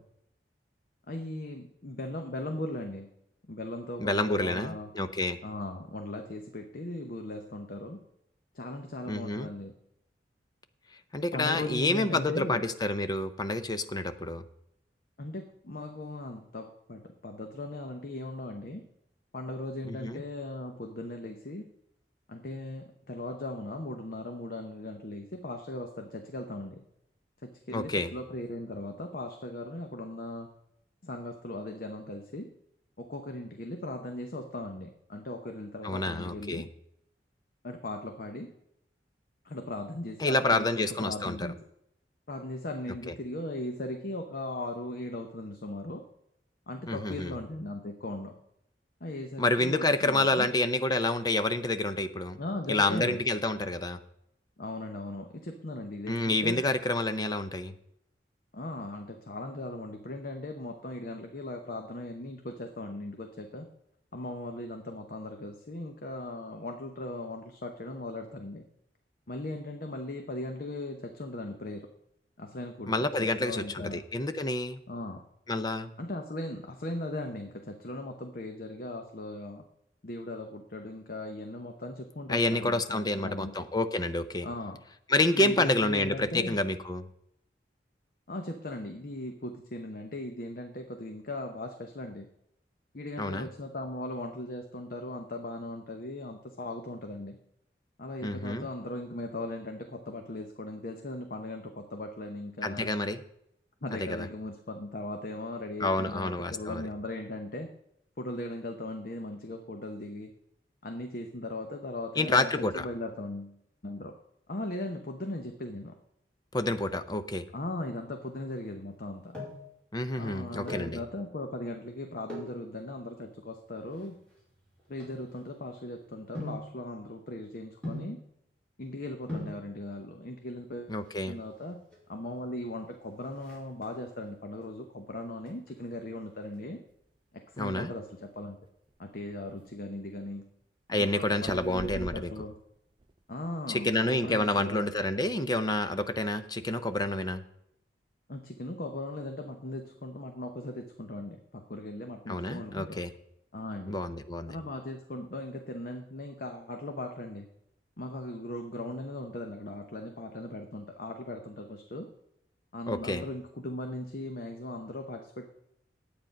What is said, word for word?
అయ్యి బెల్లం బెల్లం బూరెలండి. బెల్లంతో బెల్లం కొద్దిగా బూరెలేనా? ఓకే. ఆ! ఉండలా చేసి పెట్టి బూరెలేస్తూ ఉంటారు. చాలా అంటే చాలా హుహు. బావుంటదండి. అంటే ఇక్కడ పండగ రోజు ఏమేం ముందేంటంటే పద్ధతులు పాటిస్తారు మీరు పండగ చేసుకునేటప్పుడు? అంటే మాకు అంత పట్ పద్ధతులని అలాంటియి ఏముండవండి. పండుగ హుహు. రోజేంటంటే పొద్దున్నే లెగిసి అంటే తెల్లవారుజామున మూడున్నర, మూడు గంటలకు లెగిసి పాస్టర్ గారొస్తారు చర్చికెళ్తామండి. చర్చికెళ్ళి ఓకే. చర్చిలో ప్రేయర్ అయిన తర్వాత పాస్టర్ గారు అక్కడున్న సంఘస్థులు అదే జనం కలిసి ఒక్కొక్కరింటికెళ్ళి ప్రార్థన చేసి వస్తామండి. అంటే ఒకరిళ్ళ తర్వాత అవునా? ఓకే. ఒకరింటికెళ్ళి అటు పాటలు పాడి, అక్కడ ప్రార్థన చేసి ఇలా ప్రార్థన అటువైపు చేసుకొని వస్తా ప్రార్థన ఉంటారు. చేసి ప్రార్థన చేసి అన్నింటికి ఓకే. తిరిగి అయ్యేసరికి ఒక ఆరు, ఏడు అవుతదండి సుమారు. అంటే తక్కువ హుహుహు. వెళ్తామంటండి అంత ఎక్కువ ఉండం. మరి అయ్యేసరికి విందు కార్యక్రమాలు వచ్చి అలాంటియన్నీ గూడా ఎలా ఉంటాయి? ఎవరింటి దగ్గరుంటాయి ఇప్పుడు? ఆ! ఇలా జరుగుతాయండి. అందరింటికెళ్తా ఉంటారు గదా! అవునండి. అవును. ఇది చెప్తున్నానండి. ఇదే హ్మ్. ఈ అంటే విందు కార్యక్రమాలన్నీ ఎలా ఉంటాయి? ఆ! అంటే చాలా అంటే చాలా బాగుంది. ఇప్పుడేంటంటే మొత్తం ఏడు గంటలకి ఇలా ప్రార్థన అయన్నీ ఇంటికొచ్చేస్తామండి. ఇంటికొచ్చాక అమ్మమ్మ వాళ్ళు ఇదంతా మొత్తం అందరూ కలిసి ఇంకా వంటలు ట్ర వంటలు స్టార్ట్ చేయడం మొదలెడతారండి. మళ్ళీ ఏంటంటే మళ్ళీ పది గంటలకి చర్చ్ ఉంటదండి ప్రేయరు. అసలైన మళ్ళా కూడిక. పది చర్చ్‌లో గంటలకి ఇంకా చర్చుంటది. ఎందుకని ఆ! మళ్ళా? అంటే అసలైంది అసలైంది అదే అండి. ఇంకా చర్చ్‌లోనే మొత్తం ప్రేయర్ జరిగి అసలు దేవుడు ఎలా పుట్టాడు ఇంకా ఇయన్నీ మొత్తం చెప్పుకుంటూ అయన్నీ కూడా ఉంటారండి వస్తా చర్చ్‌లో ఉంటాయన్నమాట మొత్తం. నుంచి. ఓకేనండి. ఓకే. ఆ! మరి ఇంకేం పండుగలున్నాయండి ఇదొచ్చేసిందేంటంటే ప్రత్యేకంగా మీకు? ఆ! చెప్తానండి. ఇది పూర్తి చేయనండి. అంటే ఇదేంటంటే కొద్దిగా ఇంకా బాగా స్పెషల్ అండి. ఏడు అవునా? గంటలకొచ్చిన తర్వాత అమ్మ వాళ్ళు వంటలు చేస్తుంటారు. అంతా బానే ఉంటది. అంతా సాగుతూ ఉంటదండి. అలా అయిపోయిన హుహు. తర్వాత అందరూ ఇంక మిగతా వాళ్ళేంటంటే కొత్త బట్టలేసుకోవడం తెలుసు కదండీ పండగంటే కొత్త బట్టలని ఇంకా అంతేగా మరి. అదే అదే కదా! గదా! ఇంక మురిసిపోతుంది. తర్వాతేమో రెడీ అవును. అయిపోయిన అవును. తర్వాత పిల్లలు వాస్తవం అది. మేమందరం ఏంటంటే ఫోటోలు దిగడానికెళ్తామండి. మంచిగా ఫోటోలు దిగి అన్నీ చేసిన తర్వాత ఏంటి తర్వాతేమో రాత్రి పూట? చర్చికి బయలుదేరుతామండి అందరం. అహా! లేదండి పొద్దున్న నేను చెప్పేది నేను. పొద్దున పూట. ఓకే. ఆ! ఇదంతా పొద్దున్నే జరిగేది మొత్తం అంతా. హుహుహు. ఆహ్, జరిగిన ఓకేనండి. తర్వాత ప పది గంటలకి ప్రార్థన జరుగుద్దండి. అందరూ చర్చ్‌కొస్తారు. ప్రేయర్ జరుగుతుంటది. పాస్టర్ చెప్తుంటారు. లాస్ట్‌లో అందరూ ప్రేయర్ చేయించుకొని ఇంటికెళ్ళిపోతాండి ఎవరింటికి ఆళ్ళు. ఓకే. ఇంటికెళ్ళిపోయిన తర్వాత అమ్మ వాళ్ళు ఈ వంట కొబ్బరన్నం బా చేస్తారండి పండుగ రోజు. కొబ్బరన్నంని చికెన్ కర్రీ వండుతారండి. ఎక్సలెంట్‌గా అవునా? ఉంటదసలు చెప్పాలంటే. ఆ టే ఆ రుచి గాని, ఇది గాని అయన్నీ ఆహ్, కూడాను చాలా పండుగ రోజు బావుంటాయన్నమాట మీకు. అసలు ఆ! చికెనును సూపరండి ఇంకేమన్నా అసలు. వంటలొండుతారండి? ఇంకేమన్నా అదొక్కటేనా? చికెను, కొబ్బరన్నమేనా? ఆ! చికెను, కొబ్బరన్నం లేదంటే మటన్ తెచ్చుకుంటాం. మటన్ ఒక్కోసారి తెచ్చుకుంటామండి. పక్క ఊరికెళ్ళి మటన్ అవునా? తెచ్చుకొని వండుకుంటాం. ఓకే. ఆ! అండి. బావుంది. బావుంది. అలా బా చేసుకుంటాం. ఇంకా తిన్నంటనే ఇంకా ఆటలు, పాటలండి. మాకు ఒక గ్రౌ గ్రౌండ్ అనేది ఉంటదండి. అక్కడ ఆటలని, పాటలని పెడుతుంటా ఆటలు పెడుతుంటారు ఫస్టు. అన్ ఓకే. అందరూ ఇంక కుటుంబం నుంచి మాక్సిమం అందరూ పార్టిసిపేట్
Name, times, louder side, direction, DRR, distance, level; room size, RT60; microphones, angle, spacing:
voice 1, 1.1-3.1 3.5-4.9 5.4-8.0 8.5-9.7 11.3-12.6 15.2-18.8 19.3-21.7 22.3-26.8 27.4-30.5 31.0-32.5 33.0-36.6 37.6-38.5 39.4-41.5 42.3-46.0 46.7-48.3 49.0-50.5 52.4-53.2 54.6-56.6 58.5-63.7 64.1-68.7 69.3-71.9 72.4-74.0 74.9-75.2 76.0-79.6 80.0-83.5 84.4-84.8 85.3-86.6 88.3-92.3 92.9-97.4 98.0-102.9 103.8-107.7 108.2-110.3 110.8-113.6 113.8-114.1 114.5-116.0 117.5-119.4 120.2-124.2 124.9-128.2 128.8-131.0 131.3-131.8 132.1-136.8 137.3-138.6 139.0-140.4 140.9-142.5 143.3-144.9 148.3-153.0 153.5-154.0 154.5-157.5 158.0-162.1 162.7-165.5, left 1 dB, 55° left, 5 dB, 0.9 m, -38 dB
voice 2, 4.0-5.4 9.1-9.5 11.1-14.4 19.9-20.2 27.7-28.1 35.8-36.7 40.2-41.5 46.9-47.3 49.4-52.4 52.7-54.0 56.1-57.7 72.9-74.8 75.5-75.9 82.3-84.5 85.1-87.1 93.2-93.5 98.2-98.7 102.6-103.2 104.0-104.3 105.8-106.8 112.2-112.8 116.5-117.4 119.9-121.0 130.9-131.4 137.6-137.9 140.9-142.3 143.7-147.4 152.3-153.1 153.9-154.5 162.9-163.2, left 2 dB, 25° left, 10 dB, 0.6 m, -28 dB
sound 1, 118.9-119.7 120.5-121.0 122.2-122.6 123.3-125.7 126.4-126.7 127.8-128.2 129.0-129.1 129.3-129.6 130.8-131.3 131.6-131.7 131.9-132.1 132.4-132.8 133.1-134.2 134.6-135.0 135.4-136.6 136.8-136.9, left 1 dB, 5° left, 4.7 m, -41 dB
sound 2, 137.5-138.4 138.9-139.0 139.3-139.9 141.4-142.7 143.0-143.5, right 2 dB, 30° right, 0.5 m, -43 dB
10.0 x 8.7 x 5.3 m, 0.77 s
head